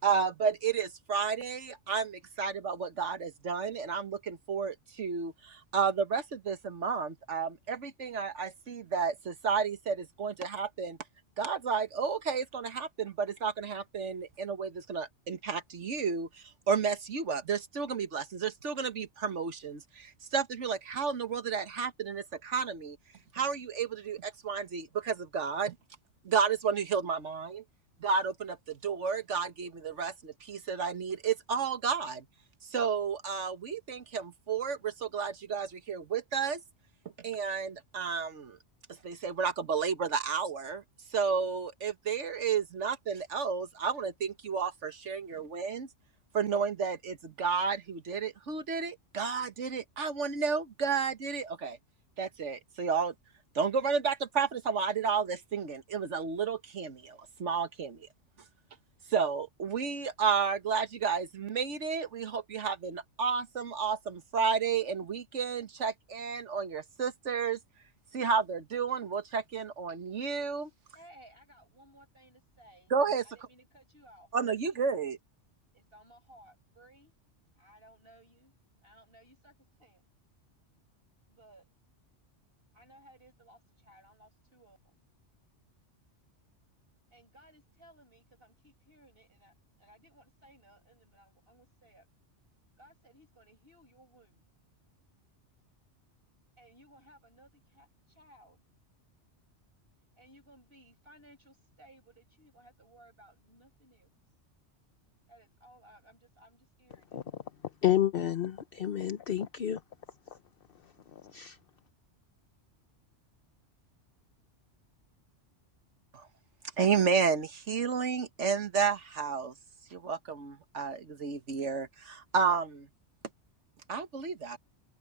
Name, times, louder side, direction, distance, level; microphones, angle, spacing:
voice 1, 0.0-11.0 11.4-23.0 23.3-25.7 26.2-27.6 28.0-32.2 32.6-36.6 37.2-38.6 39.0-40.8 41.1-45.9 46.3-51.8 52.2-53.1 53.5-58.1 59.1-67.6 68.1-70.7 72.9-73.2 74.3-75.2 116.1-116.3 116.8-119.5 119.9-122.9 123.9-124.6, right 6 dB, 80° right, 1.7 m, -31 dB
voice 2, 70.9-72.9 73.2-74.3 75.7-77.1 77.5-78.5 78.8-80.0 81.3-81.7 82.7-85.0 87.1-92.1 92.8-94.5 96.6-98.6 100.2-104.1 105.3-107.3, right 1 dB, 50° right, 7.0 m, -59 dB
voice 3, 107.8-109.8 111.1-111.6, left 11 dB, 55° left, 0.9 m, -30 dB
omnidirectional pair, 1.2 m